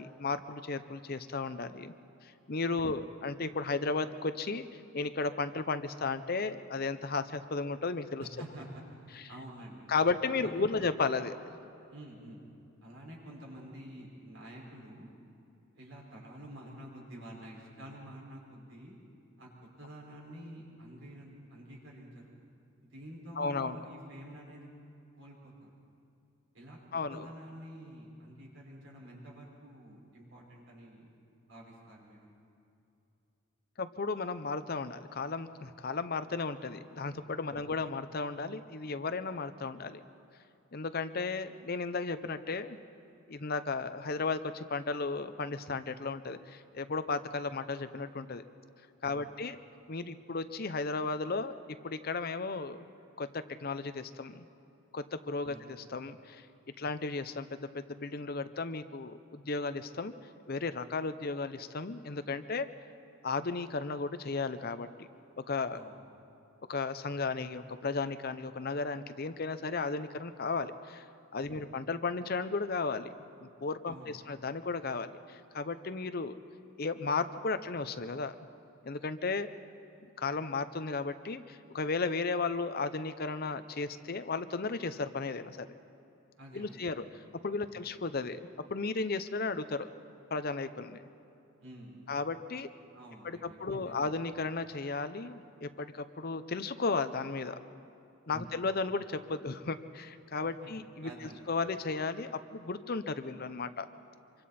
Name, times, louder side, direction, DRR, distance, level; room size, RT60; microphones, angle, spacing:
voice 1, 0.0-1.9 2.2-8.2 9.1-9.2 9.9-11.3 23.4-23.8 26.9-27.3 33.8-40.0 40.7-42.8 43.3-48.4 49.0-49.6 49.9-51.5 51.8-52.8 53.2-54.4 54.9-56.4 56.8-60.1 60.5-62.7 63.2-65.1 65.5-65.8 66.7-71.0 71.3-73.1 73.4-76.3 76.8-78.4 78.8-79.5 80.0-85.7 86.5-88.4 88.7-89.9 90.3-91.0 92.1-92.7 93.2-97.6 98.3-101.1 101.5-103.9, left 4 dB, 45° left, 11 dB, 0.7 m, -34 dB
voice 2, 8.2-9.9 10.3-10.8 11.9-12.4 12.8-15.1 15.7-19.0 19.4-19.5 19.8-22.3 22.9-24.7 25.2-25.7 26.5-31.1 31.5-32.3 37.5-37.7 49.0-49.4 55.4-55.7 65.7-66.0 71.4-71.7 73.9-74.2 86.4-86.9 87.6-87.8 91.6-92.1 92.9-94.2 98.2-98.5 100.4-101.5, right 1 dB, 65° right, -2 dB, 5.5 m, -49 dB
26.0 x 24.0 x 4.3 m, 2.7 s
head